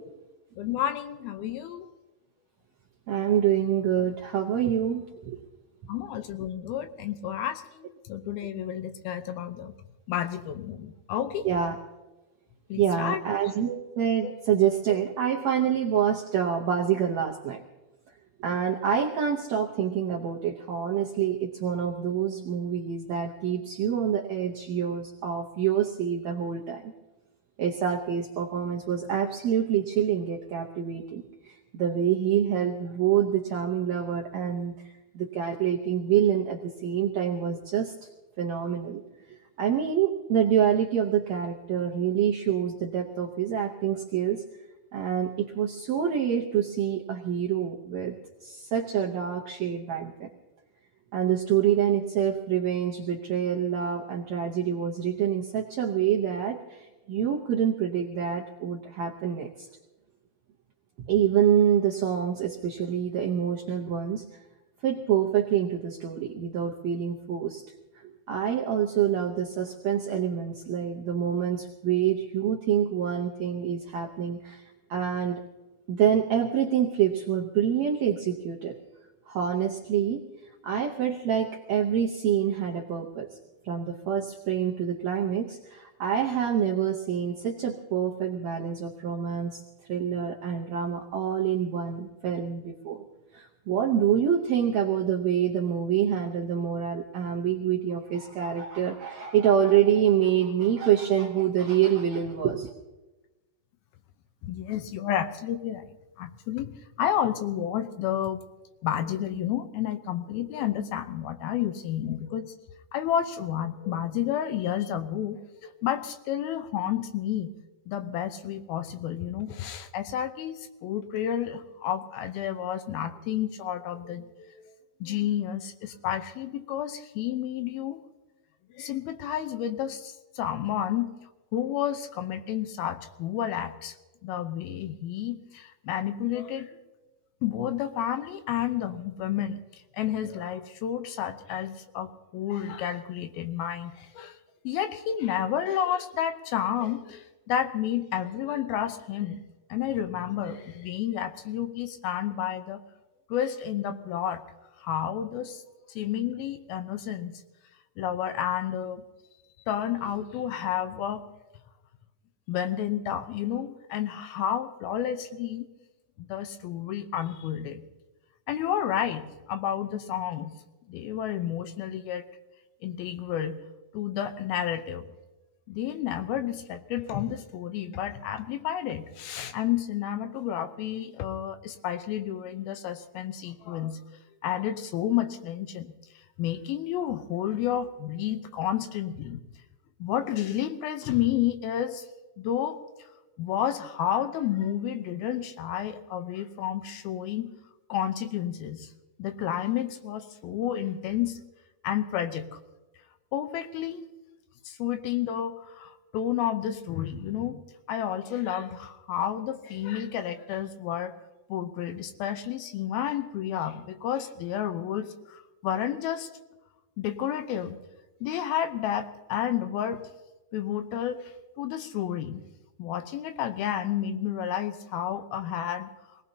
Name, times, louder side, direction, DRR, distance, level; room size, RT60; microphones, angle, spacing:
voice 1, 0.6-1.9 5.9-9.7 10.1-11.5 12.7-13.2 14.2-14.3 104.4-105.9 106.2-108.4 108.8-112.5 112.9-117.5 117.9-124.7 125.0-128.0 128.7-131.1 131.5-134.0 134.2-136.8 137.4-139.6 139.9-144.4 144.6-149.4 149.7-152.8 153.3-154.4 154.8-155.6 156.0-157.4 158.0-159.0 159.7-161.2 162.5-165.7 166.2-167.8 168.5-170.6 170.9-172.3 172.8-173.6 173.9-175.1 175.7-184.0 184.4-185.9 186.4-189.4 190.0-192.1 192.4-192.8 193.4-197.5 197.9-198.9 199.2-201.4 201.8-202.6 203.3-204.1 204.7-207.6 207.9-211.1 211.5-216.3 217.0-217.8 218.2-220.0 220.5-222.5 222.8-225.9, left 10 dB, 80° left, 9 dB, 2.7 m, -31 dB
voice 2, 3.1-5.4 11.4-11.8 12.8-17.6 18.4-26.9 27.6-37.9 38.4-39.0 39.3-44.4 44.9-50.3 51.1-59.7 61.1-64.2 64.8-67.6 68.0-75.4 75.9-78.8 79.3-80.2 80.6-83.4 83.6-89.6 89.9-93.0 93.3-102.7, right 9 dB, 80° right, 0 dB, 1.6 m, -26 dB
25.5 x 19.0 x 2.8 m, 1.1 s
omnidirectional pair, 4.4 m